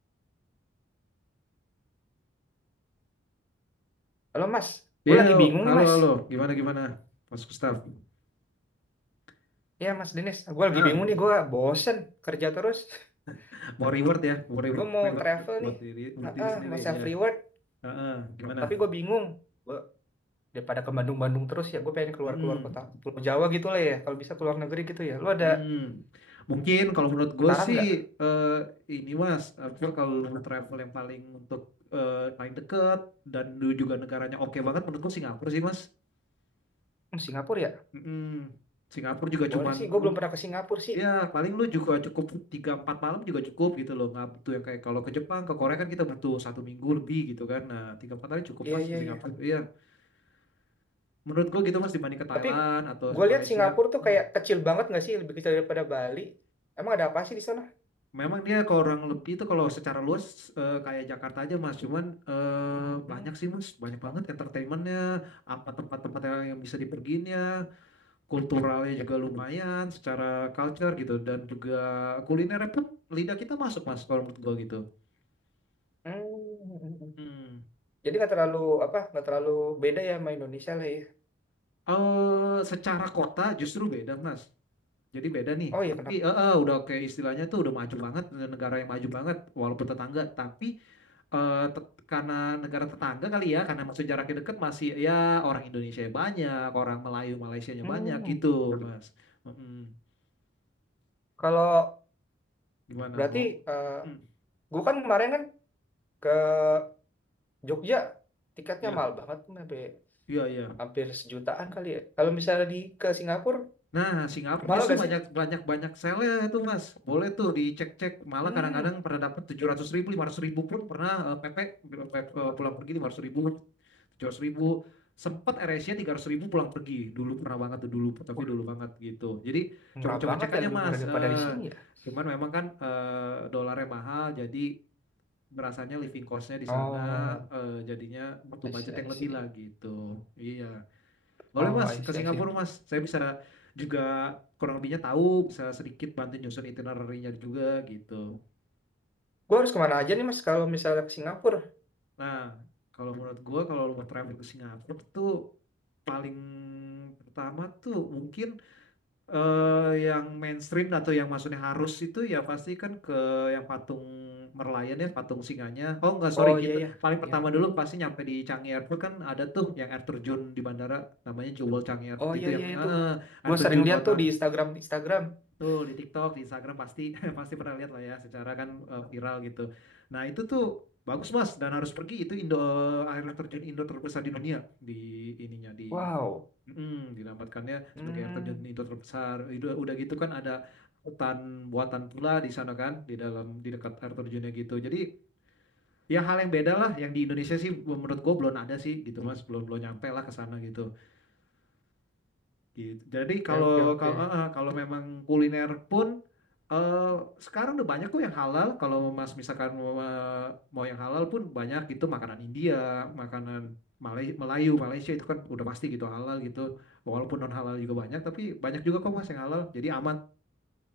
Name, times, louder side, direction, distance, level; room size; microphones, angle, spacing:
voice 1, 4.3-4.8 5.1-6.0 9.8-13.0 14.7-15.7 16.2-17.4 18.6-19.3 19.7-19.8 20.5-22.9 23.1-25.7 27.5-27.8 37.1-37.8 39.5-41.0 48.7-49.2 52.3-52.6 53.1-56.3 56.8-57.7 63.1-63.3 64.1-64.2 76.0-77.1 78.0-81.0 85.7-86.1 97.8-98.4 101.4-101.9 103.1-104.1 104.7-105.5 106.2-106.9 107.6-108.1 108.7-110.0 110.8-113.7 114.6-115.1 118.4-118.9 128.4-128.5 130.0-131.7 136.7-137.4 138.7-139.2 141.6-142.4 149.5-151.6 166.4-166.9 167.3-167.4 172.2-173.0 173.5-175.3 185.9-186.4 188.0-188.6 203.5-204.2, left 1 dB, 10° left, 0.5 m, -28 dB
voice 2, 5.1-6.9 7.3-7.9 10.7-10.9 13.3-15.2 15.6-17.1 17.8-18.7 22.3-22.7 25.4-25.9 26.3-31.6 31.9-33.0 33.3-35.9 38.0-38.5 38.9-40.1 40.9-49.7 51.3-53.7 58.1-67.7 68.3-74.8 77.2-77.6 81.9-84.4 85.1-90.7 91.3-91.7 92.1-99.0 99.4-99.9 102.9-103.4 104.0-104.2 108.8-109.0 110.3-110.8 113.9-123.5 124.2-124.8 125.2-129.7 130.0-131.6 132.1-134.7 135.5-140.8 141.5-143.3 143.8-144.3 144.6-145.9 146.2-148.4 152.2-152.6 153.0-154.8 155.1-155.4 156.1-158.6 159.3-166.5 167.0-172.2 172.4-173.4 173.7-174.2 175.6-179.7 180.1-180.7 181.1-186.1 186.8-190.6 191.2-195.1 196.1-200.9 202.8-206.2 206.7-213.7 214.0-216.7 217.1-220.2, left 2 dB, 65° left, 0.9 m, -30 dB
6.2 x 5.6 x 4.3 m
head